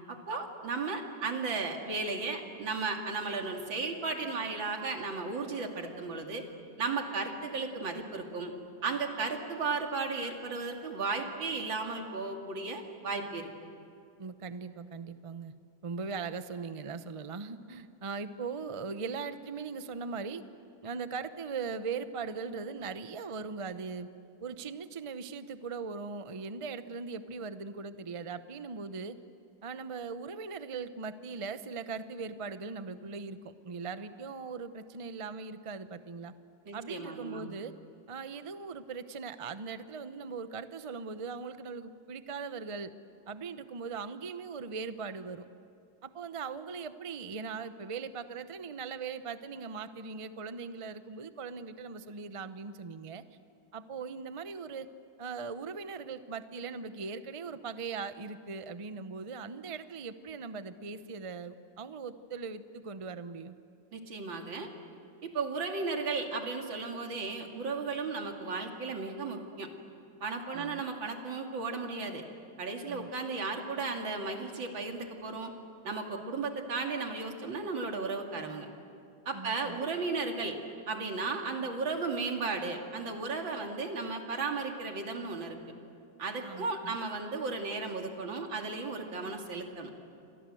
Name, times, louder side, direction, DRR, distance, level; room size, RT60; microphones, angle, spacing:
voice 1, 0.1-6.5 6.8-8.5 8.8-13.5 36.7-37.5 63.9-64.7 65.2-69.7 70.2-72.2 72.6-75.5 75.8-78.7 79.3-80.6 80.9-85.6 86.2-89.9, right 4 dB, 90° right, 3 dB, 3.2 m, -35 dB
voice 2, 14.2-15.5 15.8-20.4 20.8-24.1 24.4-29.2 29.6-36.3 36.7-37.7 38.1-42.9 43.3-45.5 46.0-53.2 53.7-54.9 55.2-63.6 70.5-70.8 72.9-73.1 79.3-79.8 86.4-87.0, right 5 dB, 35° right, 11 dB, 0.5 m, -40 dB
29.5 x 25.0 x 7.8 m, 2.6 s
omnidirectional pair, 2.0 m